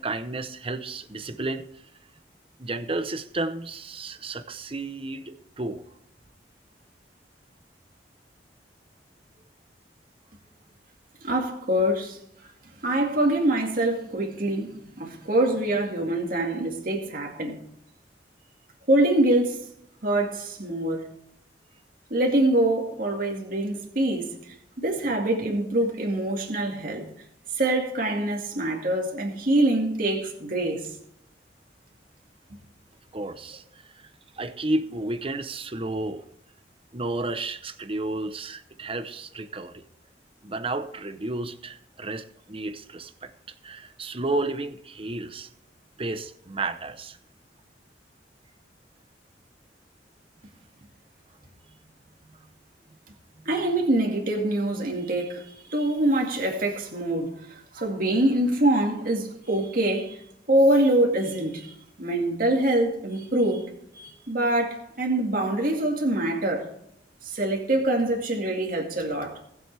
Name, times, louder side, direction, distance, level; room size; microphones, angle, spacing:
voice 1, 0.0-1.6 2.6-5.8 33.1-34.1 34.4-36.2 36.9-39.8 40.4-43.3 43.6-45.5 46.0-47.2, right 2 dB, 30° right, 0.9 m, -32 dB
voice 2, 11.2-12.2 12.8-17.6 18.9-19.7 20.0-21.1 22.1-24.3 24.8-27.1 27.6-30.9 53.5-60.2 60.5-63.7 63.9-66.7 67.2-69.4, right 1 dB, 55° right, 2.2 m, -24 dB
19.0 x 7.7 x 3.4 m
head